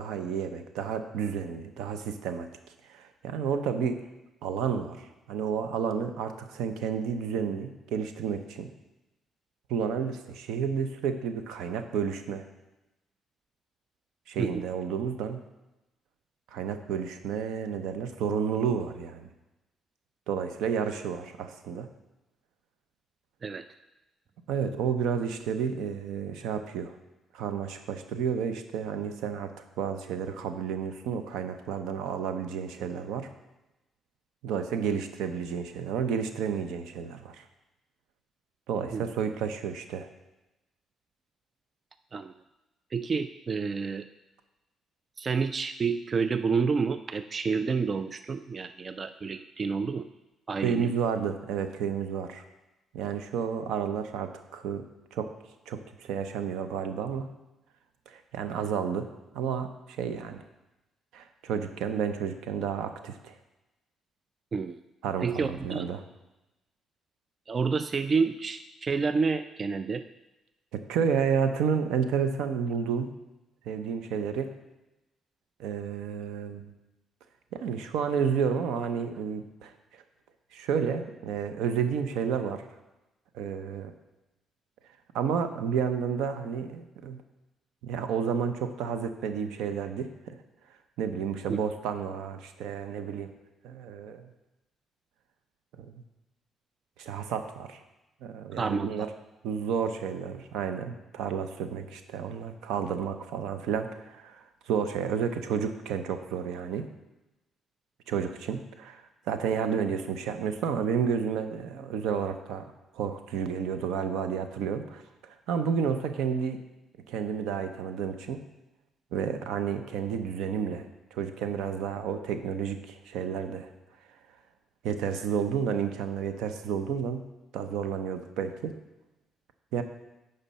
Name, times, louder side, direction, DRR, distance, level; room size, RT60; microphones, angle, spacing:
voice 1, 0.0-2.5 2.8-4.0 4.4-8.7 9.7-12.4 14.3-15.4 16.5-19.3 20.3-21.9 24.5-26.9 27.3-29.5 29.8-33.3 34.4-37.4 38.7-40.1 50.6-52.4 52.9-54.8 55.1-55.3 55.7-57.3 58.1-59.1 59.3-60.4 61.1-63.3 65.0-66.0 70.9-73.1 73.7-74.5 75.6-76.6 77.5-79.7 80.5-82.6 83.3-83.9 85.1-87.2 87.8-90.3 91.0-93.3 93.6-94.3 95.8-96.0 97.0-97.8 98.2-99.1 99.4-106.9 108.1-116.6 117.1-118.4 119.1-123.7 124.8-127.2 127.5-128.7 129.7-129.8, right 7 dB, 80° right, 8 dB, 0.7 m, -31 dB
voice 2, 42.9-44.1 45.2-50.1 50.5-50.9 64.5-64.7 65.2-65.9 67.5-70.0 91.5-91.6 98.6-98.9, right 5 dB, 45° right, 11 dB, 0.3 m, -29 dB
9.1 x 5.4 x 4.2 m, 0.99 s
supercardioid pair, 65°, 0 cm